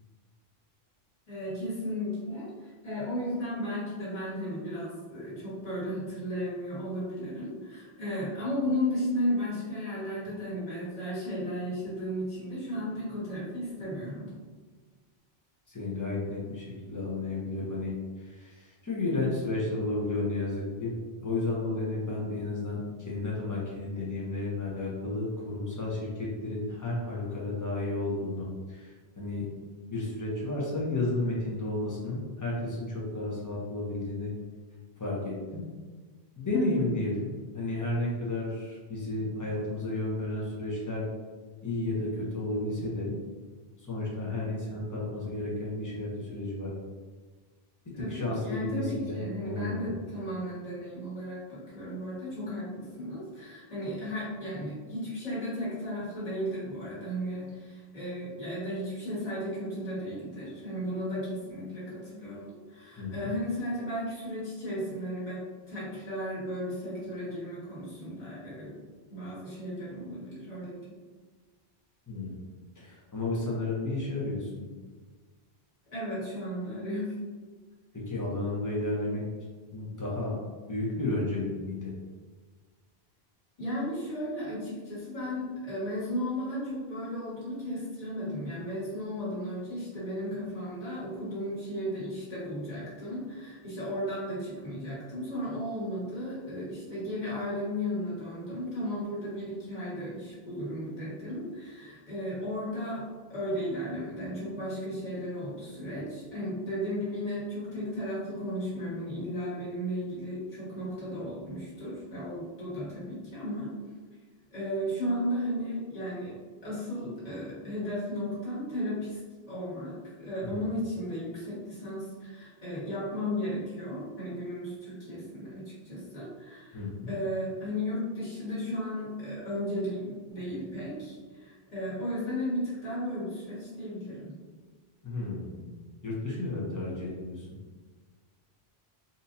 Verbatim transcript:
E, kesinlikle. E, o yüzden belki de ben hani biraz e, çok böyle hatırlayamıyor olabilirim. E, ama bunun dışında hani başka yerlerde de hani benzer şeyler yaşadığım için de şu an pek o tarafı istemiyorum. Seni gayet net bir şekilde anlayabiliyorum. Hani çok iğrenç süreçler olabiliyor ne yazık ki. O yüzden dolayı hani ben de en azından kendi adıma kendi deneyimlerimle alakalı kurumsal şirketlerin her halükarda daha iyi olduğunu, hani bir süreç varsa yazılı metinde olmasının herkesin çok daha sağlıklı olabildiğini fark ettim. Hı hı. Deneyim diyelim. Hani her ne kadar bizi hayatımıza yön veren süreçler iyi ya da kötü olabilse de sonuçta her insanın tatması gereken bir iş hayatı süreci var. Bir tık Tabii ki, yani tabii ki şanslanabilmesiyle hani ben olabiliyor. de tamamen deneyim olarak bakıyorum bu arada, çok haklısınız. Hani her, yani hiçbir şey de tek taraflı değildir bu arada, hani e, ya da hiçbir şey sadece kötü de değildir. Hani buna da kesinlikle katılıyorum. Hı E, hı. Hani sadece belki süreç içerisinde hani ben tekrar böyle bir sektöre girme konusunda e, bazı şeyler olabilir, öyle diyeyim. Hımm. Ama bu sanırım bir iş arıyorsun. Evet, şu anda arıyorum. Peki alanında ilerlemek bu daha büyük bir öncelik miydi? Yani şöyle, açıkçası ben e, mezun olmadan çok böyle olduğunu kestiremedim. Yani mezun olmadan önce işte benim kafamda okuduğum şehirde işte bulacaktım. İşte oradan da çıkmayacaktım. Sonra o olmadı. E, İşte geri ailemin yanına döndüm. Tamam, burada bir iki ayda iş bulurum dedim. E, orada öyle ilerlemedi. Yani çok başka şeyler oldu süreç. Hani dediğim gibi yine çok tek taraflı konuşmuyorum. Hani illa benimle ilgili çok noktada olmuştur ve oldu da tabii ki, ama e, şu anda hani yani asıl e, hedef noktam terapist olmak. E, Hı onun hı. için de yüksek lisans e, yapmam gerekiyor. Hani günümüz Türkiye'sinde açıkçası. Hı hı. E, hani yurt dışı da şu an e, önceliğim değil pek. E, o yüzden hani bir tık daha böyle bir süreç diyebilirim. Hımm. Yurt dışı neden tercih etmiyorsun?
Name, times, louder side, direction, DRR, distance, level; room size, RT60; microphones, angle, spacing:
voice 1, 1.3-14.3 36.5-36.9 48.0-65.4 65.7-68.7 69.1-70.9 75.9-77.2 83.6-103.0 103.3-113.7 114.5-116.3 116.6-119.2 119.5-126.8 127.1-134.3, equal, 40° left, -9 dB, 1.7 m, -34 dB
voice 2, 15.7-20.9 21.2-22.8 23.1-29.5 29.9-34.3 35.0-35.6 36.4-41.1 41.6-43.1 43.9-46.7 48.0-49.8 63.0-63.3 72.1-72.4 72.8-74.6 77.9-79.2 79.7-80.4 80.7-81.9 120.4-120.6 126.7-127.1 135.0-135.8 136.0-137.6, left 2 dB, 20° left, -5 dB, 0.9 m, -32 dB
4.2 x 2.7 x 2.7 m, 1.4 s
omnidirectional pair, 1.0 m